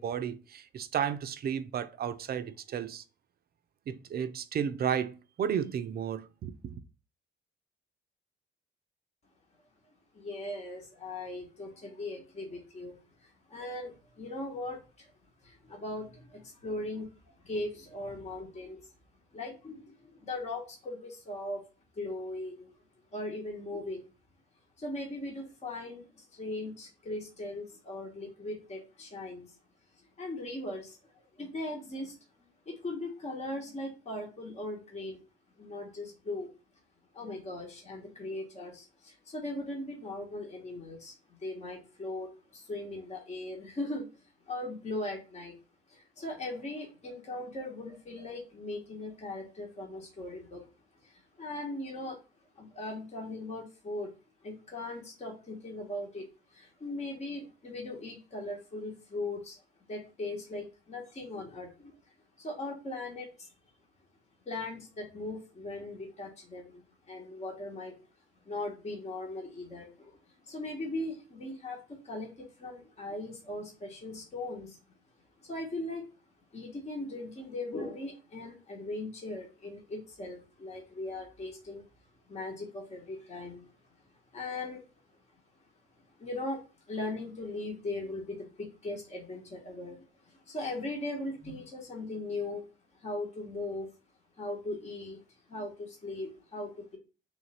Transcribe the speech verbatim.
body. It's time to sleep, but outside it tells it it's still bright. What do you think more? Yes, I totally agree with you. And you know what about exploring caves or mountains? Like the rocks could be soft, glowing, or even moving. So maybe we do find strange crystals or liquid that shines. And rivers, if they exist, it could be colors like purple or green, not just blue. Oh my gosh, and the creatures. So they wouldn't be normal animals. They might float, swim in the air, or glow at night. So every encounter would feel like meeting a character from a storybook. And you know, I'm talking about food. I can't stop thinking about it. Maybe we do eat colorful fruits that taste like nothing on earth. So our planets plants that move when we touch them, and water might not be normal either. So maybe we we have to collect it from ice or special stones. So I feel like eating and drinking there will be an adventure in itself, like we are tasting magic of every time. And you know, learning to live there will be the biggest adventure ever. So every day will teach us something new: how to move, how to eat, how to sleep, how to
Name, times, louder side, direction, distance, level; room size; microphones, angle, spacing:
voice 1, 0.0-3.0 3.9-6.8, right 8 dB, 50° right, 0.5 m, -33 dB
voice 2, 10.1-15.1 15.4-18.9 19.3-21.6 21.9-22.8 23.1-24.1 24.8-29.6 29.9-35.2 35.6-36.5 37.1-45.6 45.9-50.7 51.0-52.2 52.5-54.1 54.4-59.6 59.9-61.9 62.4-63.5 64.5-67.9 68.4-74.8 75.4-76.0 76.5-81.8 82.3-83.7 84.3-84.8 86.2-92.7 92.9-93.9 94.4-95.2 95.5-97.0, left 2 dB, 35° left, 1.1 m, -39 dB
3.2 x 3.2 x 4.0 m
cardioid pair, 90°, 20 cm